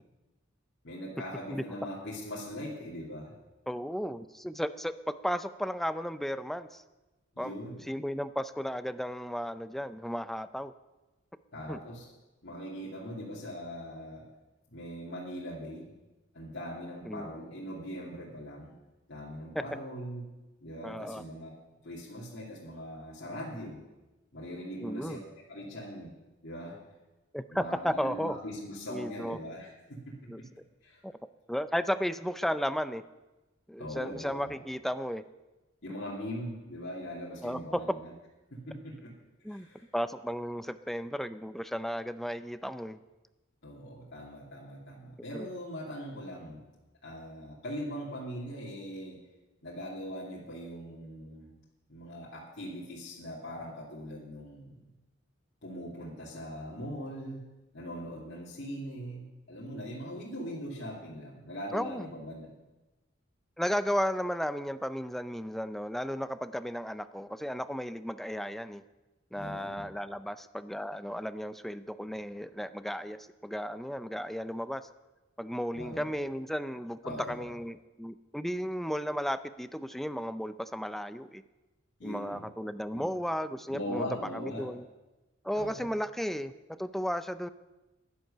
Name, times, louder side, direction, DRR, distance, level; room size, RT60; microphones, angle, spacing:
voice 1, 0.8-3.3 7.3-7.8 11.5-12.1 12.4-14.2 14.7-15.9 16.3-18.7 19.1-20.2 20.6-21.5 21.8-23.8 24.3-25.2 25.5-26.1 26.4-26.7 27.5-30.4 30.8-31.0 33.8-34.6 35.8-38.1 38.5-39.1 39.5-39.9 43.6-46.6 47.0-49.2 49.6-51.6 51.9-54.8 55.6-57.4 57.7-62.5 69.3-69.9 75.7-76.1 77.0-77.4 82.0-82.5 82.9-83.0 83.7-84.7 85.5-85.9, equal, 60° left, -7 dB, 2.7 m, -41 dB
voice 2, 3.7-6.8 7.4-7.5 7.9-10.7 11.7-11.8 17.0-17.3 19.5-19.6 20.8-21.2 24.8-25.2 27.3-28.4 28.9-29.4 30.3-30.4 31.0-31.1 31.5-33.0 33.7-35.2 37.4-37.8 39.4-39.7 39.9-43.0 45.3-45.5 61.7-62.1 63.6-68.8 69.3-74.9 75.4-81.4 82.0-84.8 85.4-87.5, equal, ahead, 11 dB, 0.4 m, -34 dB
11.0 x 10.5 x 6.7 m, 1.1 s
head